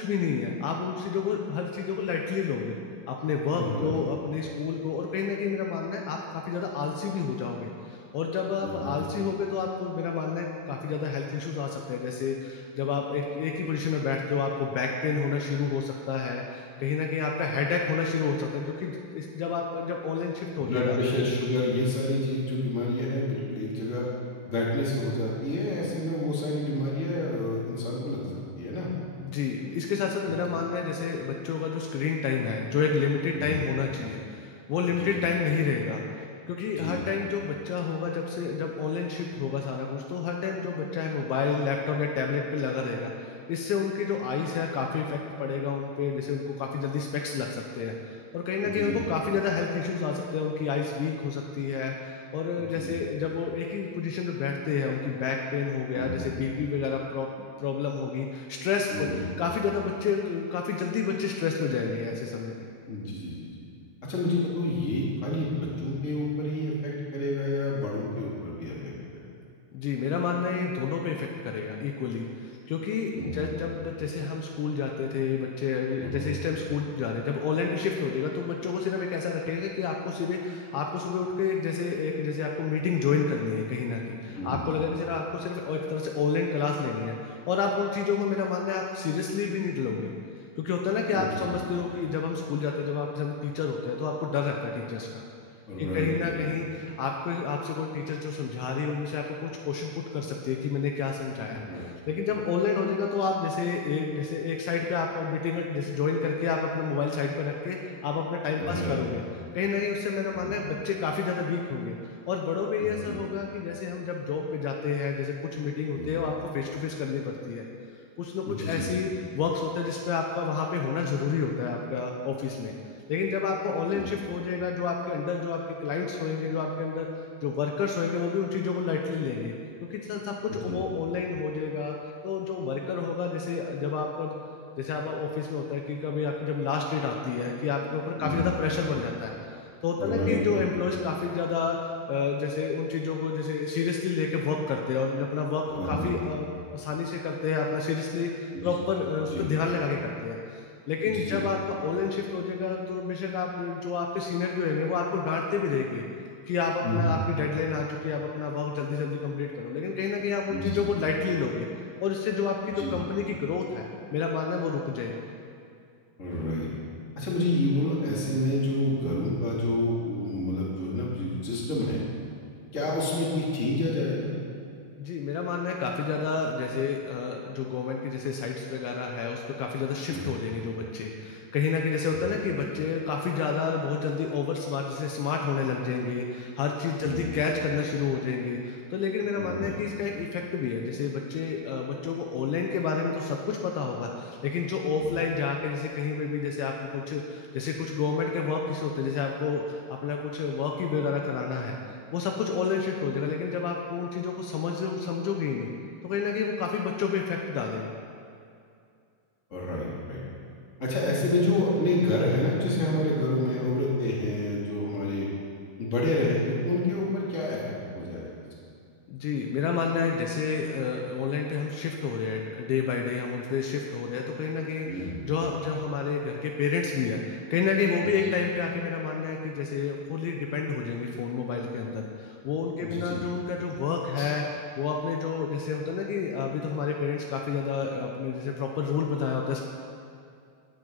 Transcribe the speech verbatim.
कुछ भी नहीं है। आप उन चीज़ों को हर चीज़ों को लाइटली लोगे। अपने वर्क को, बिल्कुल। अपने स्कूल को और कहीं न कहीं मेरा मानना है आप काफ़ी ज़्यादा आलसी भी हो जाओगे। और जब आप हुँ, आलसी होगे तो आपको मेरा मानना है काफ़ी ज़्यादा हेल्थ इश्यूज़ आ सकते हैं। जैसे जब आप एक एक ही पोज़ीशन में बैठते हो आपको बैक पेन होना शुरू हो सकता है। कहीं न कहीं आपका हेडेक होना शुरू हो सकता है क्योंकि इस जब आप जब ऑनलाइन शिफ्ट हो ब्लड जाएगा। प्रेशर, शुगर ये सारी चीज़ जो बीमारियाँ हैं बिल्कुल एक जगह बैठने से हो जाती है। ऐसे में वो सारी बीमारियाँ अ, इंसान को लग सकती है ना? जी, इसके साथ-साथ मेरा मानना है जैसे बच्चों का जो स्क्रीन टाइम है, जो एक लिमिटेड टाइम होना चाहिए, वो लिमिटेड टाइम नहीं रहेगा। क्योंकि हर जी, टाइम जो बच्चा होगा जब से जब ऑनलाइन शिफ्ट होगा सारा कुछ, तो हर टाइम जो बच्चा है मोबाइल, लैपटॉप या टैबलेट पे लगा रहेगा। इससे उनकी जो आइज़ है काफ़ी इफ़ेक्ट पड़ेगा उन पे, जैसे उनको काफ़ी जल्दी स्पेक्स लग सकते हैं और कहीं न कहीं जी, उनको काफ़ी ज़्यादा हेल्थ इश्यूज़ आ सकते हैं, उनकी आइज़ वीक हो सकती है। और जैसे जी, जब वो एक ही पोज़ीशन पे बैठते हैं, उनकी बैक पेन हो गया, जैसे बीपी वगैरह प्रॉ प्रॉब्लम होगी, स्ट्रेस जी, काफ़ी ज़्यादा बच्चे काफ़ी जल्दी बच्चे स्ट्रेस में जाएँगे ऐसे समय पे। जी, जी, जी, जी। अच्छा मुझे बताओ ये खाली बच्चों के ऊपर ही इफ़ेक्ट करेगा या बड़ों के ऊपर भी इफ़ेक्ट करेगा? जी, मेरा मानना है ये दोनों पे इफ़ेक्ट करेगा इक्वली क्योंकि ज जब जैसे हम स्कूल जाते थे बच्चे जैसे इस टाइम स्कूल जा रहे हैं, जब ऑनलाइन में शिफ्ट हो जाएगा तो बच्चों को सिर्फ़ एक ऐसा रखेगा कि आपको सिर्फ़ आपको सुबह उठ के जैसे एक जैसे आपको मीटिंग जॉइन करनी है कहीं न कहीं। हुँ, आपको लगेगा सिर्फ़ आपको सिर्फ़ एक तरह से ऑनलाइन क्लास लेनी है और आप उन चीज़ों को मेरा मानना है आप सीरियसली भी नहीं लोगे। क्योंकि होता है ना कि आप जी, समझते हो कि जब हम स्कूल जाते हैं, जब आप जब टीचर होते हैं तो आपको डर रहता है टीचर्स का। कि कहीं न राइट, कहीं आपको आपसे कोई टीचर जो समझा रही है, उनसे आपको कुछ क्वेश्चन पुट कर सकती है कि मैंने क्या समझाया। राइट, लेकिन जब ऑनलाइन हो जाएगा तो आप जैसे एक जैसे एक साइड पे आप मीटिंग में जैसे जॉइन करके आप अपना मोबाइल साइड पे रख के आप अपना टाइम पास करोगे। राइट, कहीं न कहीं उससे मेरा मानना है बच्चे काफ़ी ज़्यादा वीक होंगे और बड़ों पे ये असर होगा कि जैसे हम जब जॉब पे जाते हैं, जैसे कुछ मीटिंग होती है वो आपको फेस टू फेस करनी पड़ती है। कुछ ना कुछ जी, जी, ऐसी वर्क्स होते हैं जिसपे आपका वहाँ पे होना ज़रूरी होता है आपका ऑफ़िस में। लेकिन जब आपको ऑनलाइन शिफ्ट हो जाएगा, जो आपके अंडर जो आपके क्लाइंट्स होंगे, जो आपके अंदर जो वर्कर्स होंगे, वो भी उन चीज़ों को लाइटली लेंगे। क्योंकि स सब कुछ वो जी, ऑनलाइन हो जाएगा, तो जो वर्कर होगा जैसे जब आपका जैसे आप ऑफ़िस में होता है कि कभी आपकी जब लास्ट डेट आती है कि आपके ऊपर काफ़ी ज़्यादा प्रेशर बढ़ जाता है। तो होता है ना कि जो राइट, एम्प्लॉइज़ काफ़ी ज़्यादा अ, जैसे उन चीज़ों को जैसे सीरियसली लेके वर्क करते हैं और अपना वर्क हाँ, काफ़ी अ, आसानी से करते हैं, अपना सीरियसली जी, प्रॉपर अ, उस पे जी, ध्यान लगा के करते हैं। लेकिन जी, जब जी, आपका ऑनलाइन शिफ्ट हो जाएगा तो बेशक आप जो आपके सीनियर जो रहेंगे वो आपको डाँटते भी रहेंगे कि आप हुँ, अपना हुँ, आपकी डेडलाइन आ चुकी है, आप अपना वर्क जल्दी-जल्दी कंप्लीट करो। लेकिन कहीं न कहीं आप उन चीज़ों जी, को लाइटली लोगे और इससे जो आपकी जो जी, कंपनी की ग्रोथ है, मेरा मानना है वो रुक जाएगी। राइट। अच्छा मुझे ये बोलो ऐसे में जो घरों का जो मतलब जो है ना सिस्टम है, क्या उसमें कोई चेंज आ जाएगा? जी, मेरा मानना है काफ़ी ज़्यादा जैसे अ, जो गवर्नमेंट की जैसे साइट्स वगैरह है, उस पे काफ़ी ज़्यादा शिफ्ट हो जाएँगे जो बच्चे। कहीं न कहीं जैसे होता है ना कि बच्चे काफ़ी ज़्यादा बहुत जल्दी ओवर स्मार्ट जैसे स्मार्ट होने लग जाएँगे, हर चीज़ जल्दी कैच करना शुरू हो जाएँगे। तो लेकिन मेरा मानना है कि इसका एक इफ़ेक्ट भी है, जैसे बच्चे अ, बच्चों को ऑनलाइन के बारे में तो सब कुछ पता होगा, लेकिन जो ऑफ़लाइन जाके जैसे कहीं पे भी जैसे आपको कुछ जैसे कुछ गवर्नमेंट के वर्क ऐसे होते हैं, जैसे आपको अपना कुछ वर्क ही वगैरह कराना है, वो सब कुछ ऑनलाइन शिफ्ट हो जाएगा, लेकिन जब आप उन चीज़ों को समझ समझोगे ही नहीं, तो कहीं न कहीं वो काफ़ी बच्चों पे इफ़ेक्ट डालेगा। Right, right. अच्छा ऐसे में जो अपने घर है ना, जैसे हमारे घरों में औरतें हैं, जो हमारे बड़े रहेंगे, उनके ऊपर क्या इफ़ेक्ट हो जाएगा इसका? जी, मेरा मानना है जैसे अ, ऑनलाइन पे हम शिफ्ट हो रहे हैं, डे बाय डे हम उस पे शिफ्ट हो रहे हैं, तो कहीं न कहीं हुँ, जो जो हमारे घर के पेरेंट्स भी हैं, कहीं न कहीं वो भी एक टाइम पे आके मेरा मानना है कि जैसे फुली डिपेंड हो जाएँगे फ़ोन, मोबाइल के अंदर। वो उनके जी, बिना जी, जो उनका जो वर्क है, वो अपने जो जैसे होता है ना कि अभी तो हमारे पेरेंट्स काफ़ी ज़्यादा अपने जैसे प्रॉपर रूल बताया होता है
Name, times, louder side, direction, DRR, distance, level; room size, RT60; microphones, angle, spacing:
voice 1, 0.0-2.8 3.1-21.0 29.2-57.3 57.6-59.1 59.4-62.5 69.7-90.1 90.6-95.2 95.8-109.2 109.5-111.9 112.3-117.6 118.2-122.7 123.1-127.1 127.4-129.5 129.8-132.0 132.2-134.4 134.8-141.8 142.1-156.0 156.5-161.7 162.0-165.2 175.0-201.8 202.1-205.7 206.0-207.9 219.1-234.4 234.8-239.6, left 6 dB, 75° left, 2 dB, 3.0 m, -29 dB
voice 2, 3.5-4.0 8.6-9.0 20.6-24.1 24.4-28.9 30.3-30.4 33.3-33.5 34.9-35.2 36.7-37.0 48.6-49.0 52.6-53.0 55.9-56.4 58.9-59.2 62.9-63.5 64.0-69.3 73.1-73.5 76.0-76.3 84.3-84.6 91.1-91.6 95.7-96.4 101.6-101.8 108.6-108.9 110.4-110.5 112.8-113.2 115.9-116.3 118.4-118.9 123.9-124.0 130.5-130.8 138.2-138.5 140.0-140.6 145.7-146.1 148.5-148.8 149.3-149.4 151.0-151.4 156.8-157.1 160.5-160.9 162.8-163.0 166.2-166.7 167.1-172.0 172.7-174.3 180.1-180.2 182.1-182.2 187.0-187.3 189.4-189.7 195.0-195.1 209.5-210.2 210.8-215.3 215.8-217.6 217.9-218.4 224.9-225.3 228.0-228.1 232.8-233.2 234.1-234.3, left 2 dB, 20° left, -5 dB, 2.1 m, -29 dB
18.0 x 14.0 x 4.1 m, 2.4 s
omnidirectional pair, 5.7 m